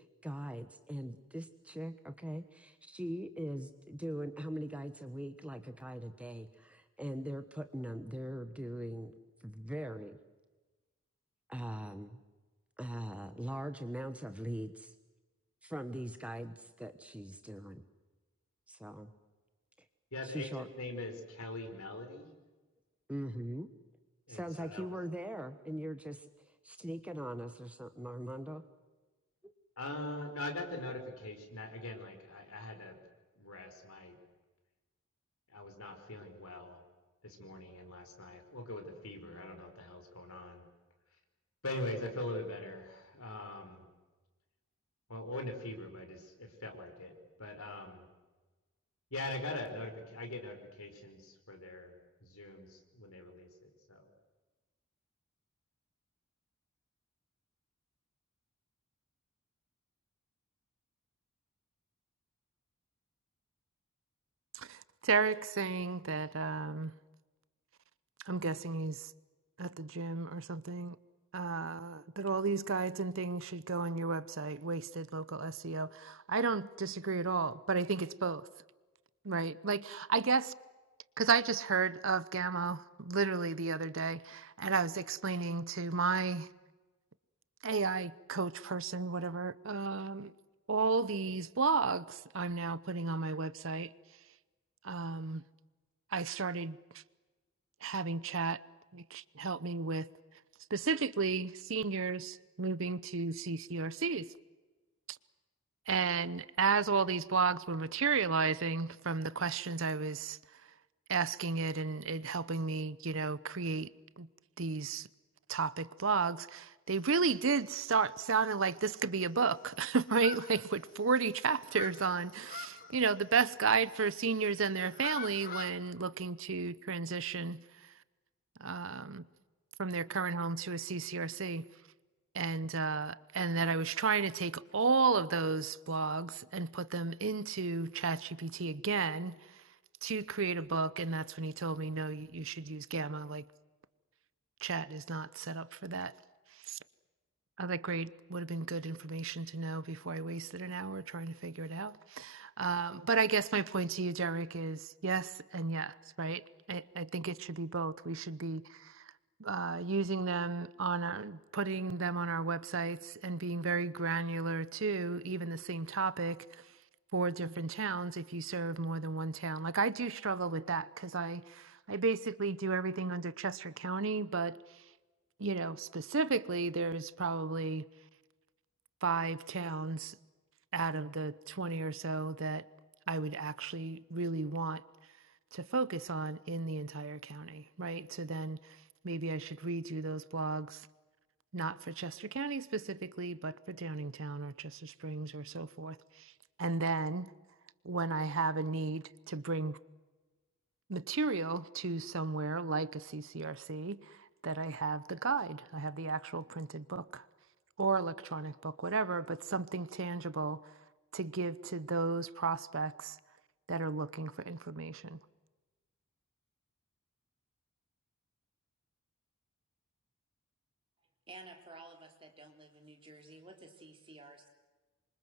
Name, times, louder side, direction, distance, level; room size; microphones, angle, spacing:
voice 1, 0.0-9.1 9.4-10.2 11.5-12.2 12.8-14.9 15.6-17.8 18.7-19.1 20.2-20.7 23.1-23.7 24.3-26.3 26.6-28.6 29.4-29.5, equal, 5° right, 1.2 m, -41 dB
voice 2, 20.1-22.3 24.3-25.0 29.8-33.0 33.4-34.2 35.5-36.8 37.2-40.6 41.6-43.8 45.1-47.1 47.4-48.0 49.1-51.9 52.2-54.1, left 2 dB, 85° left, 5.0 m, -42 dB
voice 3, 64.5-66.9 68.3-69.0 69.6-70.9 71.3-78.4 79.2-80.5 81.2-86.5 87.6-90.3 90.7-93.9 94.8-95.4 96.1-96.8 97.8-98.6 98.9-100.1 100.7-104.3 105.9-110.4 111.1-113.9 114.2-114.3 114.6-115.1 115.5-127.6 128.6-129.2 129.8-131.6 132.3-139.3 140.0-143.4 144.6-146.1 146.7-146.8 147.6-156.4 156.7-158.6 159.4-166.4 167.1-174.5 175.4-177.8 179.0-180.1 180.7-182.6 183.1-184.8 185.5-188.6 189.0-190.8 191.5-196.0 196.6-197.3 197.8-199.8 200.9-204.0 204.4-207.2 207.8-210.6 211.1-213.1 213.7-215.2, right 4 dB, 65° right, 0.8 m, -33 dB
sound 1, 116.9-117.6 117.9-118.0 118.4-118.5 118.7-119.7 120.1-121.2 121.4-124.0 124.6-125.7, left 5 dB, 40° left, 1.5 m, -44 dB
voice 4, 221.3-224.5, right 2 dB, 25° right, 3.5 m, -53 dB
27.5 x 24.5 x 8.0 m
head